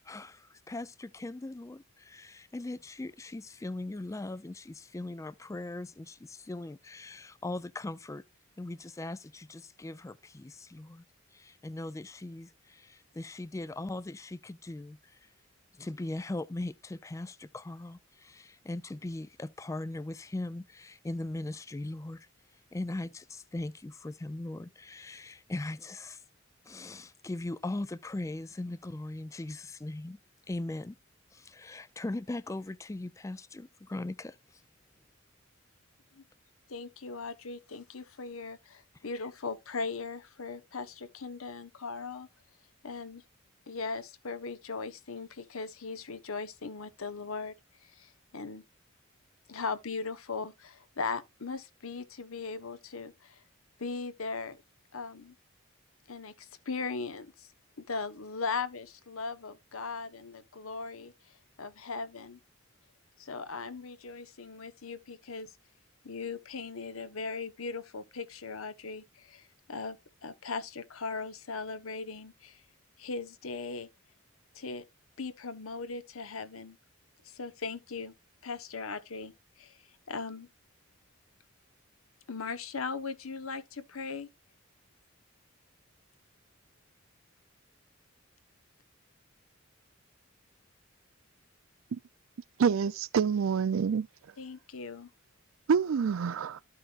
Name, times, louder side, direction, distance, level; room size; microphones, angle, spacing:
voice 1, 0.0-8.2 8.6-11.0 11.3-15.3 15.7-22.3 22.7-26.2 26.7-30.2 30.5-31.0 31.3-34.6, left 2 dB, 15° left, 0.3 m, -39 dB
voice 2, 36.7-42.3 42.8-43.2 43.7-47.5 48.0-48.6 49.5-53.3 53.8-54.6 54.9-55.4 56.1-57.5 57.8-61.1 61.6-62.4 63.2-65.5 66.0-69.4 69.7-72.6 73.0-73.9 74.5-74.8 75.2-76.8 77.2-78.1 78.4-79.7 80.1-80.5 82.3-84.3 94.4-95.1, left 4 dB, 85° left, 1.0 m, -38 dB
voice 3, 92.6-94.1 95.7-96.6, right 6 dB, 70° right, 0.4 m, -27 dB
13.0 x 5.6 x 2.5 m
head